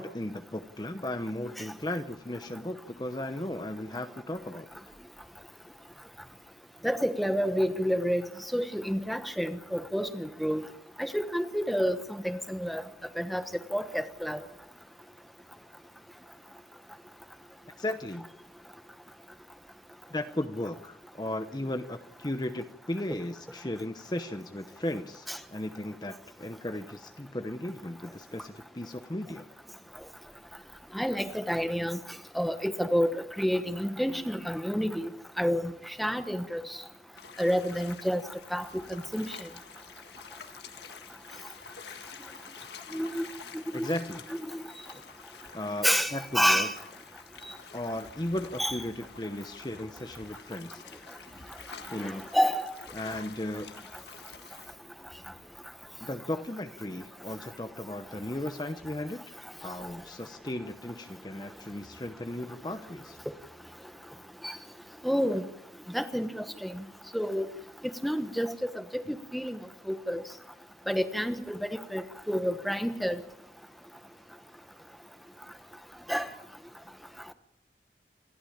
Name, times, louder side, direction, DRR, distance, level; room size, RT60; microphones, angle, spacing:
voice 1, 0.0-5.0 17.8-18.3 20.1-29.5 43.7-44.3 45.5-46.7 47.7-50.8 51.9-52.3 52.9-53.8 56.0-59.3 59.6-63.2, left 1 dB, 25° left, 8 dB, 0.9 m, -36 dB
voice 2, 6.8-10.6 11.0-12.8 13.2-13.4 13.7-14.4 25.3-25.4 30.9-32.0 32.3-35.1 35.4-36.8 37.4-38.2 38.5-39.5 42.9-43.3 43.5-43.9 44.5-44.6 45.8-46.7 47.4-47.5 48.6-48.7 51.9-52.7 64.4-64.6 65.0-65.4 65.9-66.8 67.1-67.5 68.0-69.6 69.9-70.2 70.9-73.2 76.1-76.3, equal, ahead, 9 dB, 1.2 m, -29 dB
sound 1, 37.2-54.7, left 6 dB, 75° left, 1.8 m, -49 dB
28.0 x 12.5 x 8.7 m, 0.83 s
head